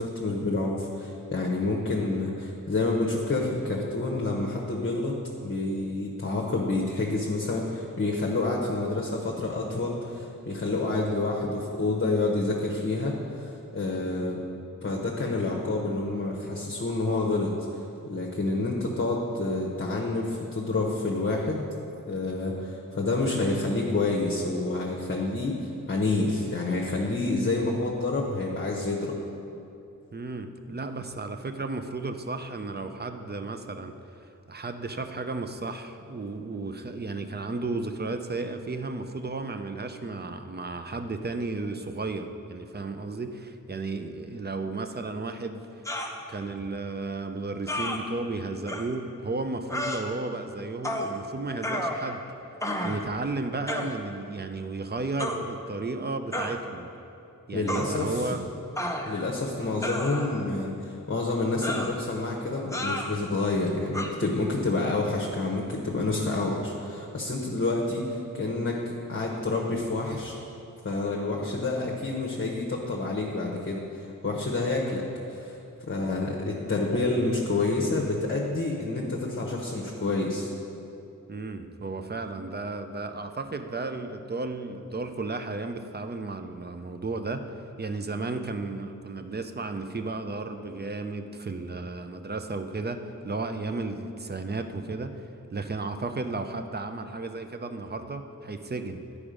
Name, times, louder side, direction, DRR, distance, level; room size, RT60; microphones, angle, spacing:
voice 1, 0.0-5.1 5.4-14.4 14.8-21.7 22.1-29.1 57.5-58.2 59.0-68.8 69.1-70.4 70.8-75.6 75.9-80.5, left 2 dB, 40° left, -2 dB, 0.9 m, -28 dB
voice 2, 30.1-33.9 34.2-46.0 46.3-52.2 52.8-56.9 57.5-58.5 81.3-87.5 87.8-95.1 95.5-99.0, right 3 dB, 30° right, 7 dB, 0.5 m, -34 dB
sound 1, 45.9-46.1 47.7-48.0 48.7-48.8 49.7-50.0 50.8-51.1 51.6-52.3 52.6-53.1 53.7-53.9 55.2-55.4 56.3-56.6 57.7-57.9 58.8-59.3 59.8-60.4 61.6-61.9 62.7-63.1 63.9-64.1, left 1 dB, 10° left, 0.7 m, -31 dB
10.5 x 4.9 x 5.0 m, 2.7 s
wide cardioid pair, 90°, 33 cm